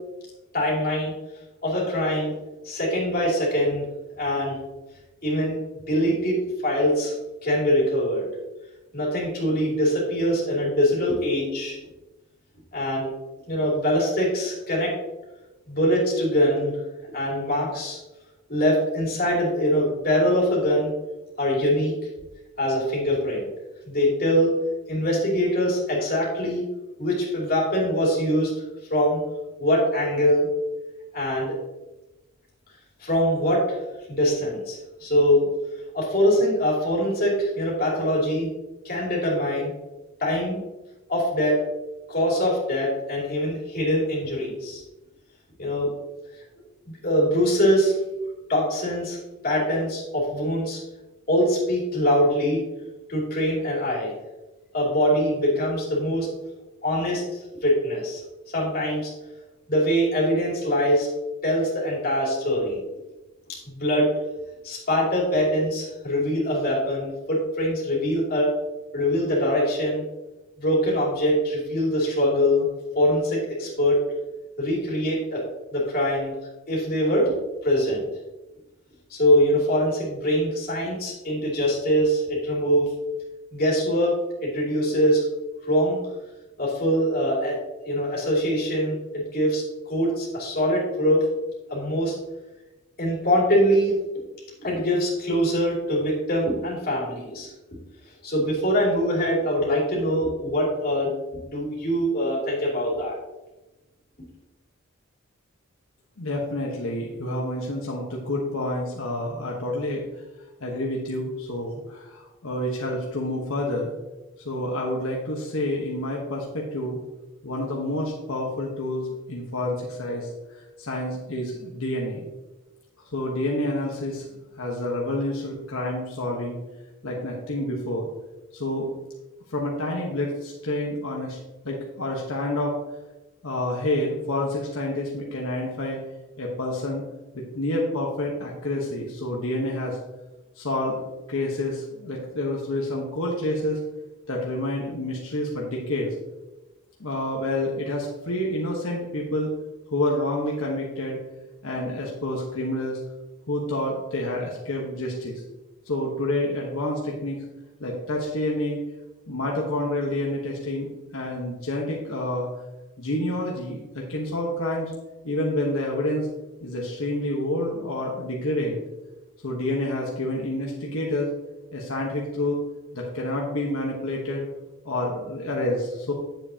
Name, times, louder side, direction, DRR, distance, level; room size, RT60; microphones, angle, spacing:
voice 1, 0.5-1.1 1.6-2.4 2.6-3.8 4.2-4.6 5.2-5.6 5.9-7.1 7.4-8.3 8.9-11.8 12.7-13.1 13.5-14.9 15.7-16.7 17.0-18.0 18.5-20.9 21.4-22.0 22.6-23.5 23.9-24.6 24.9-26.7 27.0-28.5 28.9-29.2 29.6-30.5 31.1-31.6 33.0-33.8 34.1-35.5 35.9-38.5 38.8-39.7 40.2-40.6 41.1-41.6 42.1-44.8 45.6-45.9 46.9-47.9 48.5-49.2 49.4-50.8 51.3-52.6 53.1-54.1 54.7-56.3 56.8-57.2 57.6-58.2 58.5-59.1 59.7-61.1 61.4-62.8 63.7-64.2 64.6-68.5 68.9-70.0 70.6-72.7 72.9-74.0 74.6-75.5 75.7-76.3 76.7-77.3 77.6-78.0 79.1-82.9 83.5-85.2 85.7-86.0 86.6-87.6 87.8-91.3 91.7-92.1 93.0-94.0 94.6-97.5 98.2-101.1 101.5-103.1, equal, 45° left, -5 dB, 2.9 m, -23 dB
voice 2, 106.2-110.0 110.6-113.9 114.4-117.0 117.4-120.3 120.8-122.2 123.1-126.6 127.0-128.1 128.5-128.9 129.5-131.4 131.6-132.7 133.4-136.0 136.4-137.0 137.3-140.0 140.6-141.0 141.3-143.8 144.3-146.1 147.0-149.6 149.9-151.2 151.6-153.0 153.5-155.4 155.9-157.4 157.8-158.8 159.3-162.5 163.0-164.9 165.2-166.3 166.6-168.8 169.4-171.3 171.7-172.6 172.9-174.5 174.8-176.1, left 1 dB, 85° left, -2 dB, 1.2 m, -28 dB
9.1 x 7.8 x 2.9 m, 1.1 s
head